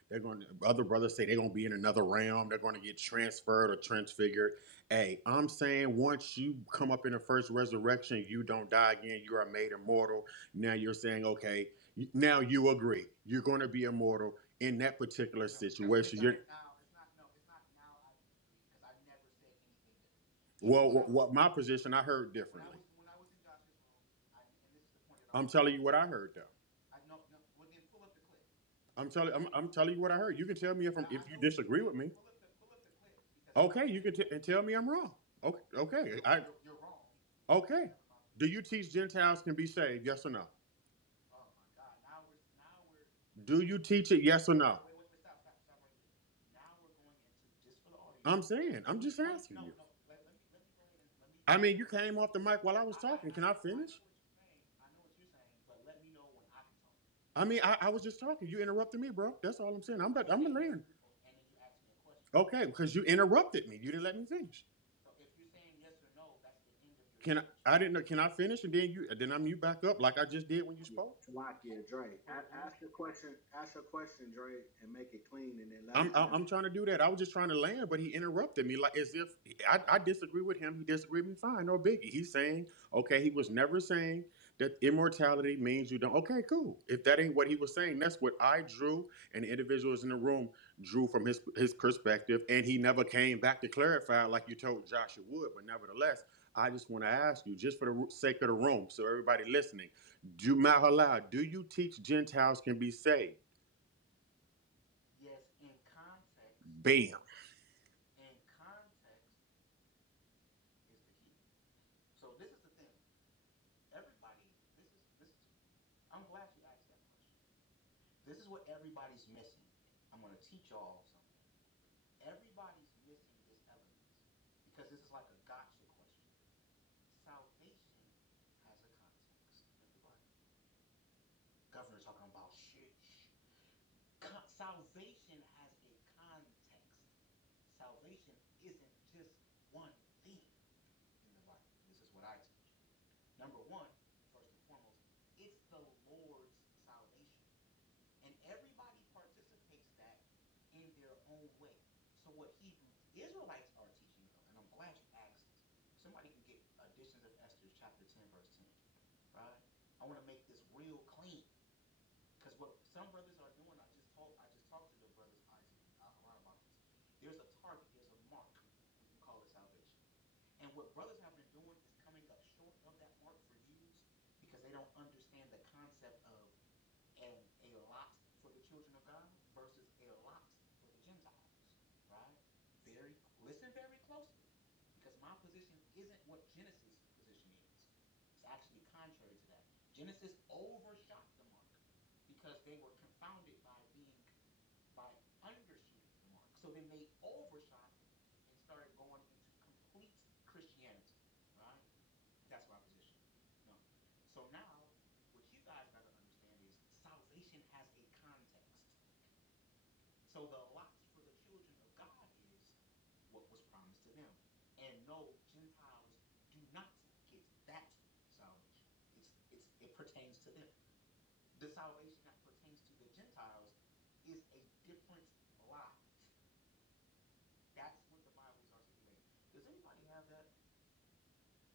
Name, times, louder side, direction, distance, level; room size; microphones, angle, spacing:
voice 1, 0.1-4.5 4.9-11.7 12.0-14.3 14.6-16.3 20.6-22.5 25.3-26.5 29.0-31.0 31.4-32.1 33.6-35.1 35.4-36.4 37.5-37.9 38.4-40.5 43.4-44.8 48.2-49.4 51.5-53.9 57.4-60.8 62.3-64.5 67.2-71.1 75.9-82.6 82.9-84.2 84.6-90.5 90.8-96.2 96.5-99.9 100.2-103.3 106.7-107.5, right 4 dB, 55° right, 0.8 m, -33 dB
voice 2, 15.5-20.1 20.6-21.1 22.5-24.0 24.3-25.6 26.9-28.4 29.2-29.6 31.0-33.2 33.5-34.1 35.9-37.2 37.4-38.4 41.3-43.1 43.4-43.8 44.7-46.1 46.4-48.3 49.0-52.0 52.9-56.9 60.2-60.7 61.0-62.3 62.6-62.8 65.0-67.5 72.2-72.7 105.1-106.8 108.1-109.2 110.8-111.3 111.8-111.9 112.2-113.0 113.9-115.5 116.1-117.3 118.0-119.7 120.1-121.2 122.2-124.2 124.7-126.2 127.1-128.2 128.6-130.3 131.7-133.8 134.2-137.0 137.7-139.4 139.7-140.5 141.2-142.5 143.4-143.9 144.3-145.0 145.4-147.5 148.2-150.2 150.7-151.8 152.2-155.4 156.0-158.7 159.3-159.6 160.0-161.5 162.4-166.5 166.9-168.5 169.0-169.9 170.4-174.0 174.4-176.5 177.1-178.1 178.4-180.4 180.8-181.4 181.6-181.7 182.1-182.3 182.8-184.4 184.9-187.9 188.4-189.6 189.9-191.6 192.3-194.2 194.9-195.2 195.4-197.9 198.5-200.1 200.5-201.0 201.5-201.8 202.4-203.1 203.6-203.8 204.3-204.9 205.3-208.8 209.2-209.3 210.3-212.7 213.3-214.4 214.8-217.8 218.3-218.8 219.1-220.7 221.5-223.7 224.2-225.2 225.6-226.3 227.7-230.5, left 1 dB, 75° left, 6.5 m, -61 dB
voice 3, 70.9-76.4, equal, 10° left, 1.3 m, -50 dB
11.0 x 10.0 x 4.4 m
head